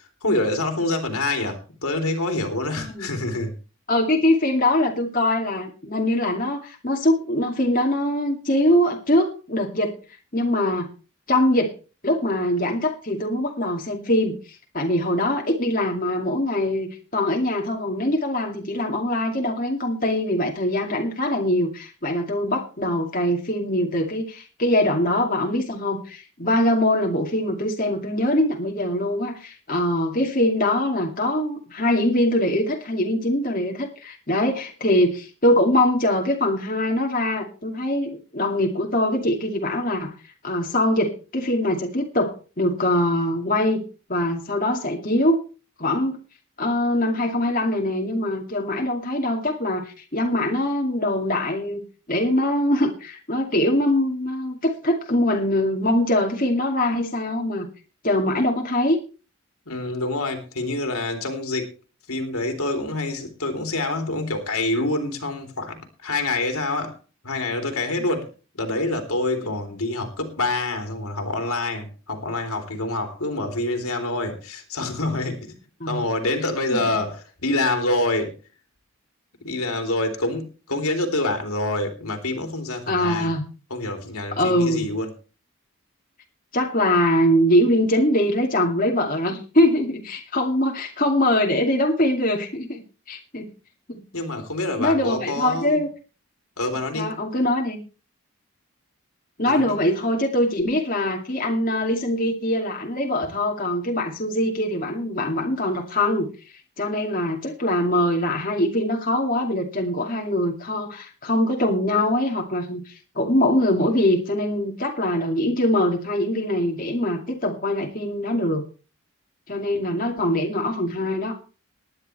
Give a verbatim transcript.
Không hiểu tại sao nó không ra phần hai nhỉ? Tôi cũng thấy khó hiểu luôn á. Ừm. Ờ, cái cái phim đó là tôi coi là hình như là nó nó xuất nó phim đó nó chiếu trước đợt dịch, nhưng mà trong dịch lúc mà giãn cách thì tôi mới bắt đầu xem phim, tại vì hồi đó ít đi làm mà mỗi ngày toàn ở nhà thôi, còn nếu như có làm thì chỉ làm online chứ đâu có đến công ty, vì vậy thời gian rảnh khá là nhiều. Vậy là tôi bắt đầu cày phim nhiều từ cái cái giai đoạn đó. Và ông biết sao không, Vagabond là bộ phim mà tôi xem mà tôi nhớ đến tận bây giờ luôn á. Ờ, cái phim đó là có hai diễn viên tôi đều yêu thích, hai diễn viên chính tôi đều yêu thích đấy. Thì tôi cũng mong chờ cái phần hai nó ra. Tôi thấy đồng nghiệp của tôi, cái chị kia, chị bảo là ờ, sau dịch cái phim này sẽ tiếp tục được ờ, quay và sau đó sẽ chiếu khoảng ờ, năm hai không hai lăm này nè, nhưng mà chờ mãi đâu thấy đâu. Chắc là dân mạng nó đồn đại để nó nó kiểu nó, nó kích thích mình mong chờ cái phim đó ra hay sao mà chờ mãi đâu có thấy. Ừ, đúng rồi, thì như là trong dịch phim đấy tôi cũng hay tôi cũng xem á, tôi cũng kiểu cày luôn trong khoảng hai ngày hay sao á. Hai ngày đó tôi cày hết luôn. Đợt đấy là tôi còn đi học cấp ba, xong rồi học online học online học thì không học, cứ mở phim lên xem thôi. Xong rồi À, xong rồi đến tận bây giờ đi làm rồi đi làm rồi cống cống hiến cho tư bản rồi mà phim cũng không ra phần hai. à, Không hiểu nhà làm phim nghĩ ừ, gì luôn. chắc là diễn viên chính đi lấy chồng lấy vợ rồi. không không mời để đi đóng phim được. Nhưng mà không biết là Nói bà đùa có vậy thôi có chứ. ờ bà nói đi. À, ông cứ nói đi. Bà Nói nói đùa đi. vậy thôi chứ tôi chỉ biết là cái anh uh, Lee Seung Gi kia là anh lấy vợ thôi, còn cái bạn Suzy kia thì bạn bạn vẫn còn độc thân, cho nên là chắc là mời lại hai diễn viên đó khó quá, vì lịch trình của hai người không không có trùng nhau ấy, hoặc là cũng mỗi người mỗi việc, cho nên chắc là đạo diễn chưa mời được hai diễn viên này để mà tiếp tục quay lại phim đó được, cho nên là nó còn để ngỏ phần hai đó.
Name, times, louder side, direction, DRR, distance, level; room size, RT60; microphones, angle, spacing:
voice 1, 0.2-3.5 59.6-61.7 62.1-67.0 67.2-68.3 68.6-75.5 75.9-78.3 79.4-83.3 83.7-85.1 94.1-95.8 96.6-97.2 99.4-99.8 119.7-119.8, left 2 dB, 85° left, 4 dB, 3.3 m, -26 dB
voice 2, 2.8-3.1 3.9-10.0 10.3-10.9 11.3-11.7 12.0-14.4 14.7-40.1 40.4-45.4 45.8-46.2 46.6-51.8 52.1-57.7 58.0-59.0 75.8-76.0 82.9-83.4 84.4-84.9 86.5-93.5 93.9-94.0 94.8-95.9 96.9-97.8 99.4-106.3 106.8-118.6 119.5-121.4, left 1 dB, 40° left, 1 dB, 2.4 m, -23 dB
19.0 x 11.0 x 3.4 m, 0.34 s
head